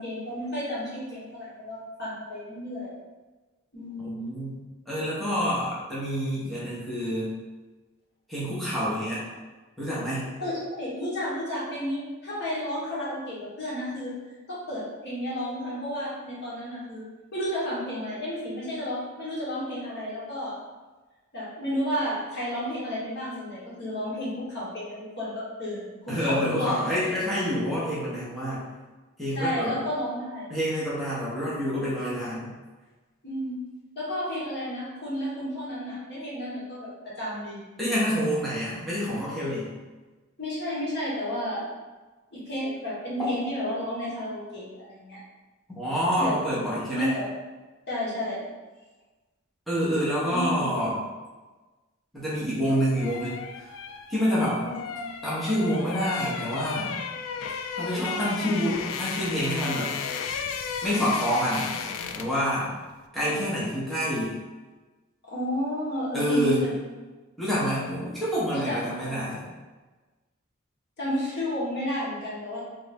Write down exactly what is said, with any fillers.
เพลงก็ไม่ค่อยจำชื่อเพลงเท่าไรเพราะว่าฟังไปเรื่อยๆอืมอืมเออแล้วก็จะมีอีกอันหนึ่งคือเพลงคุกเข่าอย่างเงี้ยรู้จักไหมเออใช่รู้จักรู้จักเพลงนี้ถ้าไปร้องคาราโอเกะกับเพื่อนนะคือต้องเปิดเพลงเนี้ยร้องทุกครั้งเพราะว่าในตอนนั้นน่ะคือไม่รู้จะฟังเพลงอะไรเอ๊ยไม่สิไม่ใช่จะร้องไม่รู้จะร้องเพลงอะไรแล้วก็แบบไม่รู้ว่าใครร้องเพลงอะไรเป็นบ้างส่วนใหญ่ก็คือร้องเพลงคุกเข่าเป็นกันทุกคนก็ตื่นคุกเออเข่าทุกรอบเปิดคุกเข่าเอ้ยก็ใช่อยู่เพราะว่าเพลงมันดังมากเพลงใช่ก็แบบแล้วก็ร้องได้เพลงในตำนานแบบยอดวิวก็เป็นร้อยล้านอืมแล้วก็เพลงอะไรนะคุณและคุณเท่านั้นน่ะไอ้เพลงนั้นน่ะก็แบบประจำเลยเอ้ยอันนั้นของวงไหนอะไม่ใช่ของ Cocktail นี่ไม่ใช่ๆแต่ว่าอีกเพลงแบบเป็นเพลงที่แบบว่าร้องในคาราโอเกะอะไรอย่างเงี้ยอ๋อที่แบบเปิดบ่อยใช่ไหม เออใช่ๆเออเออแล้วก็อืมมันจะมีอีกวงหนึ่งอีกวงหนึ่งที่มันจะแบบจำชื่อวงไม่ได้แต่ว่าเขาจะชอบตั้งชื่อตั้งชื่อเพลงที่มันแบบไม่สอดคล้องกันอะหรือว่าไกลแค่ไหนคือใกล้อ๋อเออเออรู้จักรู้จักไหมชื่อวงอะไรรู้จักอะจำไม่ได้จำชื่อวงไม่ได้เหมือนกันแต่ว่า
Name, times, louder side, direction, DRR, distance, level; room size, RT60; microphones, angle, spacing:
voice 1, 0.0-3.0 3.7-4.2 10.4-14.1 14.5-17.0 17.3-20.6 21.3-26.7 29.3-30.5 33.2-33.6 33.9-37.6 40.4-41.7 42.3-45.2 46.2-46.3 46.9-47.3 47.9-48.4 50.3-50.7 54.6-54.8 65.2-66.7 68.5-68.8 71.0-72.6, equal, 55° left, -8 dB, 1.5 m, -32 dB
voice 2, 4.0-4.6 4.9-7.3 8.3-9.2 9.8-10.3 26.1-28.6 29.2-29.8 30.5-32.5 37.8-39.7 45.7-47.1 49.7-51.0 52.1-53.7 54.1-54.6 55.2-56.9 57.8-59.9 60.8-61.7 62.1-62.7 63.1-64.4 66.1-66.7 67.4-69.4, equal, ahead, -10 dB, 1.0 m, -27 dB
sound 1, 52.4-62.4 62.7-62.9, left 6 dB, 80° left, 0.3 m, -34 dB
3.3 x 2.6 x 3.4 m, 1.2 s
head